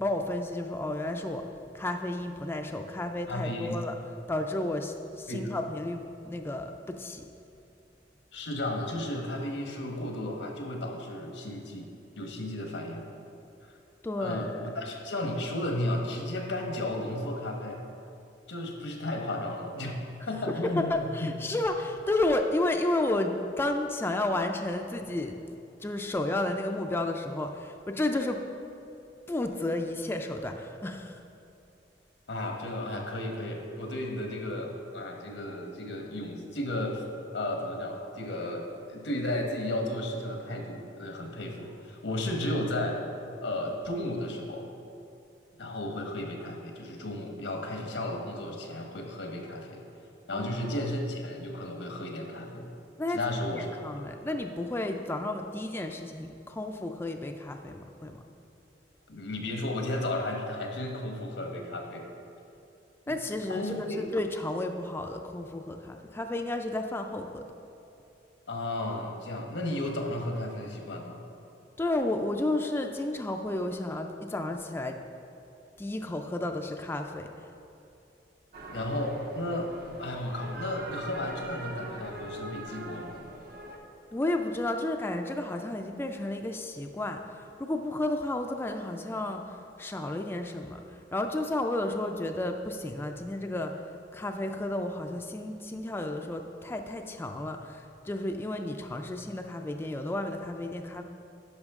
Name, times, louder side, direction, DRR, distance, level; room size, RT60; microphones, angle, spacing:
voice 1, 0.0-1.5 1.7-4.0 4.3-7.3 14.0-14.5 20.6-25.4 25.8-28.4 29.3-31.2 50.3-50.7 53.0-53.2 53.5-58.2 63.1-67.5 71.8-75.0 75.8-77.3 84.1-93.7 94.1-101.0, left 2 dB, 15° left, 4 dB, 0.3 m, -32 dB
voice 2, 3.3-3.8 5.3-5.6 8.3-11.9 12.2-13.0 13.6-13.7 14.2-17.8 18.5-20.0 20.3-21.3 32.3-37.1 37.3-43.0 43.4-44.7 45.6-49.8 50.3-52.7 53.1-53.7 54.0-54.2 59.1-62.1 63.1-63.2 63.5-64.1 68.5-71.2 78.7-79.7 80.0-83.2, left 1 dB, 90° left, 2 dB, 1.1 m, -34 dB
sound 1, 78.5-83.8, right 2 dB, 60° right, 0.8 m, -42 dB
10.5 x 5.7 x 3.6 m, 2.7 s
head